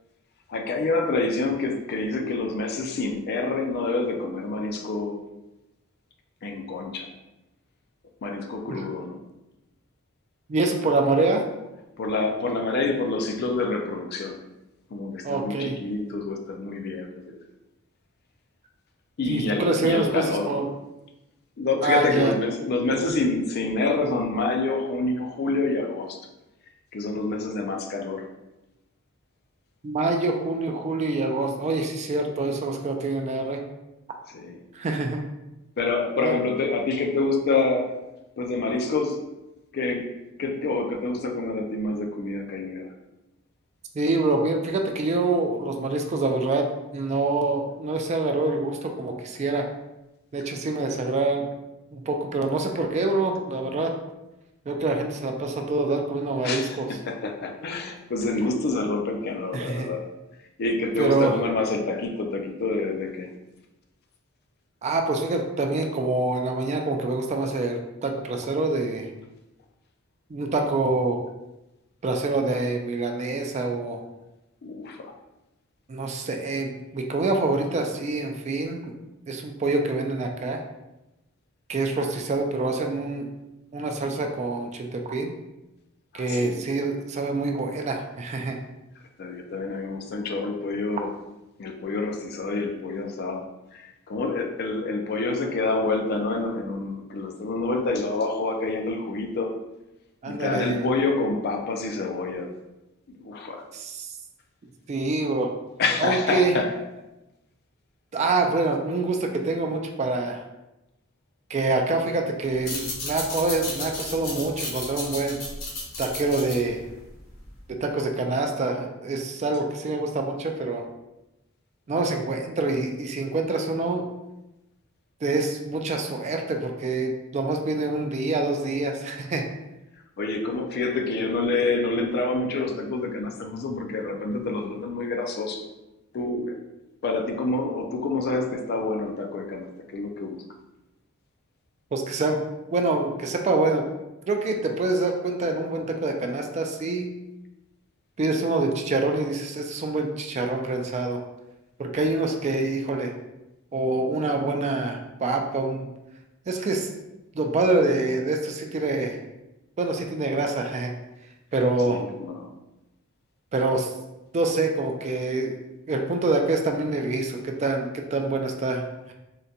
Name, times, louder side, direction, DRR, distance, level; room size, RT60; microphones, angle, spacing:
voice 1, 0.5-5.2 6.4-7.1 8.2-9.2 12.0-14.4 14.9-17.4 19.2-20.6 21.6-26.2 26.9-28.3 34.3-34.6 35.8-38.0 38.4-39.3 39.7-40.1 40.4-42.9 56.4-60.1 60.6-63.3 74.6-75.1 86.1-86.6 89.2-91.1 91.6-93.4 93.7-99.5 100.3-102.5 103.2-103.6 105.8-106.7 130.2-135.7 136.1-136.6 137.0-140.4 161.8-162.5, left 3 dB, 50° left, 3 dB, 0.4 m, -27 dB
voice 2, 10.5-11.4 15.2-15.7 19.3-20.7 21.8-22.3 29.8-33.6 34.7-35.2 36.2-36.4 43.9-46.7 46.9-49.7 50.3-51.5 51.9-53.9 54.7-56.9 59.5-59.9 61.0-61.3 64.8-69.1 70.3-71.2 72.0-74.0 75.9-78.9 79.3-80.6 81.7-83.3 83.7-85.3 86.1-88.6 100.2-100.9 103.7-104.1 104.9-105.5 106.0-106.5 108.1-110.4 111.5-115.4 116.0-116.8 117.7-120.8 121.9-124.1 125.2-129.4 141.9-142.4 142.7-143.9 144.3-147.1 148.2-151.2 151.8-153.1 153.7-155.9 156.5-156.9 157.4-159.2 159.8-160.9 161.5-162.0 163.5-163.9 164.3-165.5 165.9-169.1, right 2 dB, 35° right, 3 dB, 0.3 m, -26 dB
sound 1, 112.5-117.7, left 2 dB, 70° left, 1.0 m, -34 dB
3.7 x 2.2 x 2.7 m, 0.96 s
head